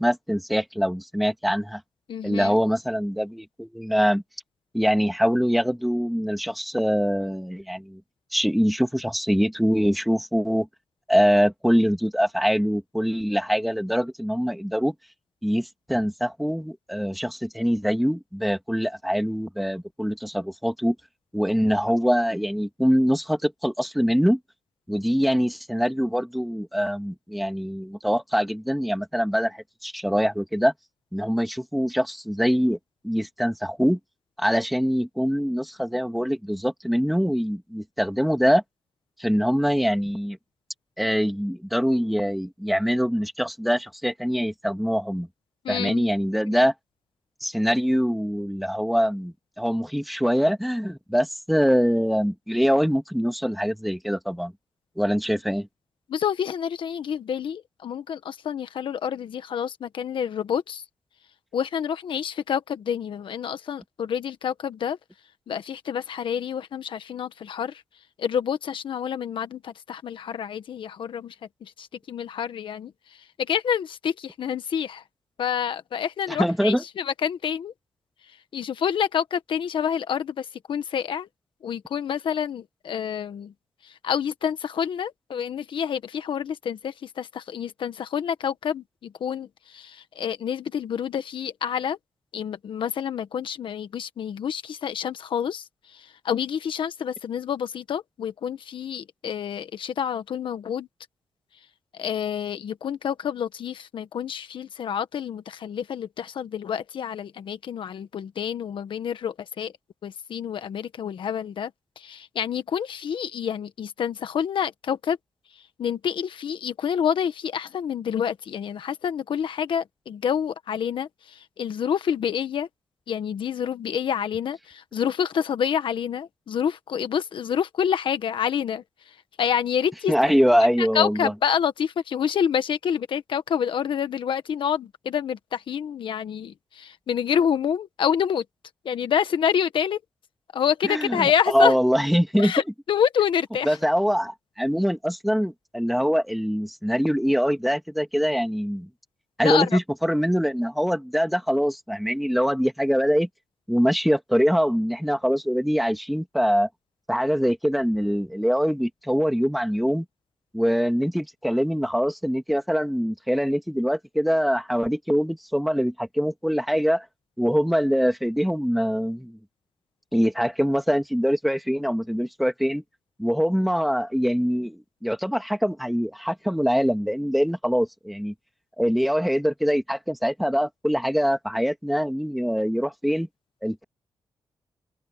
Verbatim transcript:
اسمها استنساخ لو سمعتي عنها. اللي مهم. هو مثلا ده بيكون آه، يعني يحاولوا ياخدوا من الشخص آه، يعني ش- يشوفوا شخصيته، يشوفوا آه، كل ردود أفعاله، كل حاجة، لدرجة إن هم يقدروا يستنسخوا آه، شخص تاني زيه بكل أفعاله، ب- بكل تصرفاته، وإن هو يعني يكون نسخة طبق الأصل منه. ودي يعني سيناريو برضو آم، يعني متوقع جدا، يعني مثلا بدل حتة الشرايح وكده، إن هم يشوفوا شخص زي يستنسخوه علشان يكون نسخة زي ما بقولك بالظبط منه، ويستخدموا ده في إن هم يعني آه، يقدروا ي- يعملوا من الشخص ده شخصية تانية يستخدموها هم. مم. فاهماني؟ يعني ده ده سيناريو اللي هو هو مخيف شوية. بس ال إيه آي ممكن يوصل لحاجات زي كده طبعا. ولا انت شايفة ايه؟ بص، هو في سيناريو تاني جه في بالي، ممكن اصلا يخلوا الارض دي خلاص مكان للروبوتس، واحنا نروح نعيش في كوكب تاني، بما ان اصلا اوريدي الكوكب ده بقى فيه احتباس حراري واحنا مش عارفين نقعد في الحر. الروبوتس عشان معمولة من معدن فهتستحمل الحر عادي، هي حرة، مش هت... مش هتشتكي من الحر يعني. لكن احنا هنشتكي، احنا هنسيح. ف... فاحنا نروح نعيش في مكان تاني، يشوفوا لنا كوكب تاني شبه الأرض بس يكون ساقع، ويكون مثلا آم، أو يستنسخوا لنا، بما فيه هيبقى فيه حوار الاستنساخ، يستنسخ يستنسخوا لنا كوكب يكون آه، نسبة البرودة فيه أعلى. يم- مثلا ما يكونش ما يجوش ما يجوش فيه س- شمس خالص، أو يجي فيه شمس بس بنسبة بسيطة، ويكون فيه آه، الشتاء على طول موجود. آه، يكون كوكب لطيف، ما يكونش فيه الصراعات المتخلفة اللي بتحصل دلوقتي على الأماكن وعلى البلدان وما بين الرؤساء والصين وأمريكا والهبل ده. يعني يكون فيه، يعني يستنسخوا لنا كوكب ننتقل فيه، يكون الوضع فيه أحسن من دلوقتي. يعني أنا حاسة إن كل حاجة، الجو علينا، الظروف البيئية، يعني دي ظروف بيئية علينا، ظروف اقتصادية علينا، ظروف ك- بص ظروف كل حاجة علينا. فيعني يا ريت يستنسخوا ايوه لنا ايوه كوكب والله. بقى لطيف ما فيهوش المشاكل بتاعت كوكب الأرض ده، دلوقتي نقعد كده مرتاحين يعني من غير هموم أو نموت. يعني ده سيناريو تالت، هو كده كده اه هيحصل. والله. نموت بس ونرتاح. هو عموما اصلا اللي هو السيناريو الاي اي ده كده كده يعني، عايز ده اقول لك قرب. مش مفر منه، لان هو ده ده خلاص فاهماني، اللي هو دي حاجه بدات وماشيه في طريقها، وان احنا خلاص اوريدي عايشين في في حاجه زي كده، ان الاي اي بيتطور يوم عن يوم. وان انت بتتكلمي ان خلاص، ان انت مثلا متخيله ان انت دلوقتي كده حواليكي روبوتس هم اللي بيتحكموا في كل حاجه، وهم اللي في ايديهم يتحكموا مثلا انت تقدري تروحي فين او ما تقدريش تروحي فين. وهم يعني يعتبر حكم هي- حكموا العالم، لان لان خلاص يعني الاي اي هيقدر كده يتحكم ساعتها بقى في كل حاجه في حياتنا، مين ي- يروح فين.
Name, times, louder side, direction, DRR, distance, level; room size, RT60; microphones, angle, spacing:
voice 1, 0.0-1.8 2.2-4.2 4.7-8.0 8.3-10.7 11.1-14.9 15.4-21.0 21.3-24.4 24.9-30.7 31.1-32.8 33.0-34.0 34.4-38.6 39.2-40.4 41.0-45.3 45.7-46.7 47.4-54.5 55.0-55.7 76.3-76.8 130.1-131.3 140.8-142.5 143.7-148.9 149.4-153.3 153.7-156.7 157.1-160.1 160.5-167.1 167.4-169.4 170.1-172.8 173.2-178.3 178.8-183.3 183.6-183.8, equal, ahead, 1.9 m, -23 dB
voice 2, 2.1-2.6 45.6-46.1 46.5-46.7 56.1-60.8 61.5-65.0 65.5-67.8 68.2-71.3 71.6-72.9 73.4-75.0 75.4-77.7 78.5-81.3 81.6-83.5 83.8-92.0 92.3-95.7 95.9-100.9 101.9-109.7 110.0-111.7 112.0-115.2 115.8-122.7 123.1-128.8 129.4-130.3 130.8-138.4 138.8-140.0 140.5-141.8 142.4-143.8 149.4-149.8, left 8 dB, 75° left, 1.5 m, -28 dB
open air
wide cardioid pair, 180°, 9 cm